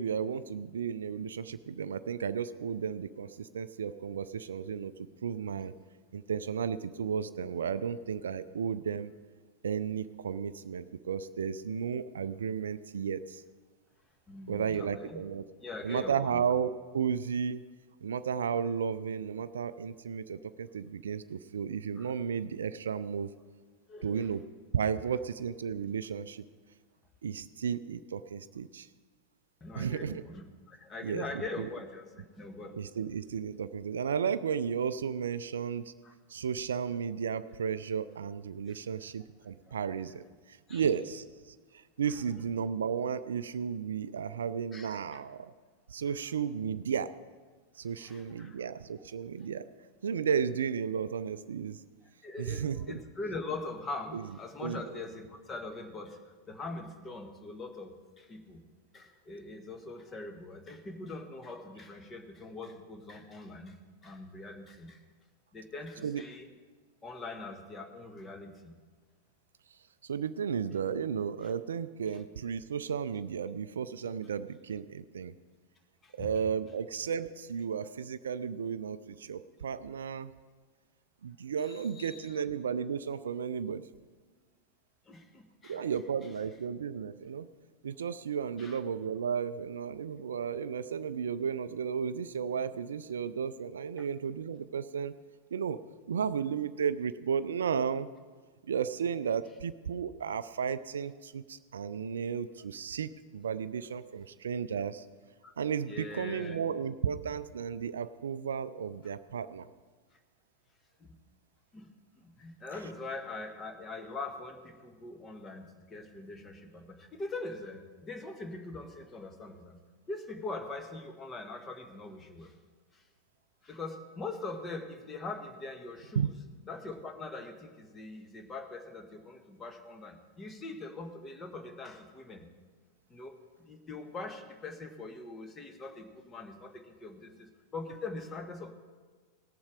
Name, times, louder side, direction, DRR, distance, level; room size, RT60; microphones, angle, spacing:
voice 1, 0.0-4.9 5.2-5.7 6.1-9.1 9.6-13.4 14.5-15.4 15.8-17.6 18.0-23.3 24.0-24.4 24.7-26.4 27.2-28.9 29.7-30.2 31.0-31.7 32.7-35.9 36.3-41.2 41.7-45.5 45.9-47.1 47.8-49.6 50.0-51.8 52.4-53.0 54.1-54.2 54.6-55.0 66.0-66.2 70.0-75.3 76.1-80.3 81.2-83.8 85.7-87.5 87.8-95.1 95.5-95.8 96.1-98.1 98.7-105.0 105.6-109.7 126.2-126.3, right 7 dB, 65° right, 14 dB, 0.4 m, -33 dB
voice 2, 14.3-15.2 15.6-16.4 22.0-22.1 23.9-24.3 29.6-32.8 36.0-36.1 38.7-38.8 39.7-39.8 40.7-40.8 44.7-45.0 46.3-46.5 47.9-48.6 52.2-58.6 58.9-63.8 64.0-65.0 65.5-66.5 67.0-68.7 71.4-71.5 76.0-76.3 81.6-82.4 85.0-85.8 88.6-88.8 94.0-94.1 105.4-105.5 105.9-106.6 109.0-109.1 111.0-111.1 111.7-111.9 112.2-119.8 120.1-122.6 122.9-123.0 123.6-126.3 126.7-132.5 133.1-138.7, left 3 dB, 20° left, 5 dB, 1.4 m, -42 dB
18.5 x 7.1 x 4.9 m, 1.5 s
figure-of-eight pair, 90°, 0 cm